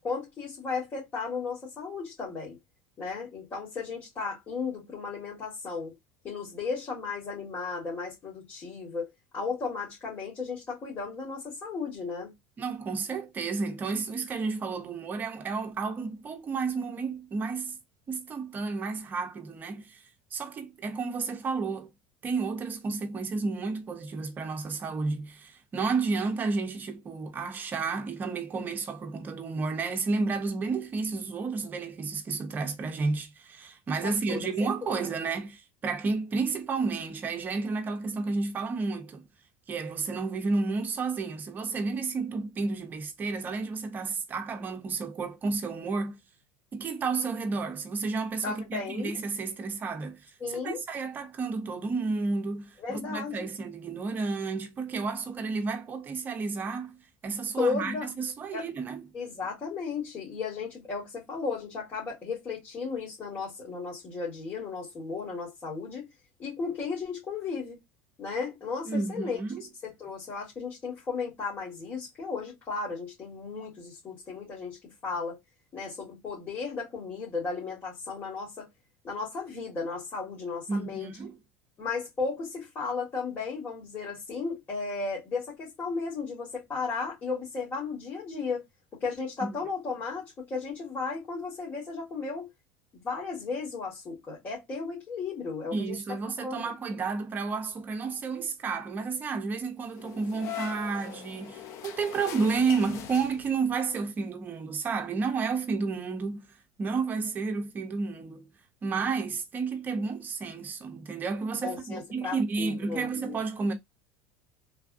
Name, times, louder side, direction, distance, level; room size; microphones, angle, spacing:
voice 1, 0.0-2.6 3.0-5.9 6.2-12.3 34.0-35.0 48.4-49.2 50.4-50.8 52.8-53.5 57.6-58.1 58.5-58.7 59.1-66.0 66.4-67.8 68.2-69.4 69.8-75.4 75.7-78.7 79.0-81.1 81.8-88.6 89.0-92.5 92.9-96.7 111.6-113.4, left 4 dB, 30° left, 1.6 m, -35 dB
voice 2, 12.6-17.8 18.1-20.0 20.3-21.9 22.2-39.2 39.7-46.2 46.7-50.3 50.6-59.1 68.9-69.6 80.7-81.4 89.4-89.5 95.7-108.5 108.8-113.7, right 4 dB, 30° right, 0.7 m, -31 dB
sound 1, 99.9-103.8, left 10 dB, 55° left, 0.5 m, -41 dB
3.3 x 2.4 x 2.5 m
supercardioid pair, 125°, 6 cm